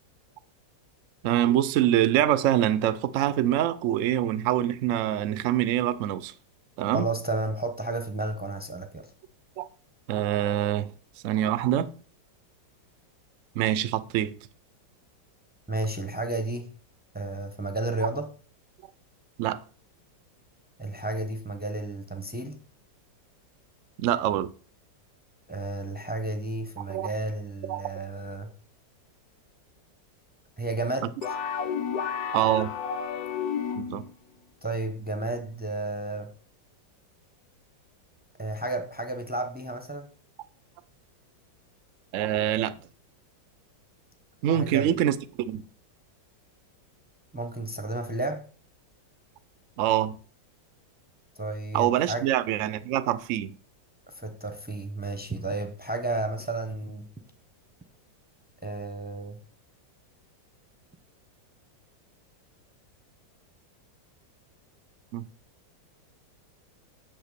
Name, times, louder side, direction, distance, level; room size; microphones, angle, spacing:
voice 1, 1.2-6.3 6.8-7.1 9.6-9.7 10.1-10.9 11.2-11.9 13.6-14.4 19.4-19.6 24.0-24.5 26.9-27.1 27.7-27.8 32.3-32.7 33.7-34.1 42.1-42.7 44.4-45.6 49.8-50.2 51.7-53.5 65.1-65.3, right 11 dB, 80° right, 0.7 m, -25 dB
voice 2, 6.9-9.1 15.7-16.7 17.1-18.3 20.8-22.6 25.5-28.5 30.6-31.2 34.6-36.3 38.4-40.1 44.5-45.0 47.3-48.4 51.4-52.3 54.1-57.1 58.6-59.4, right 2 dB, 15° right, 0.4 m, -32 dB
sound 1, 31.2-34.1, left 7 dB, 65° left, 1.2 m, -31 dB
7.3 x 5.8 x 6.7 m
omnidirectional pair, 2.0 m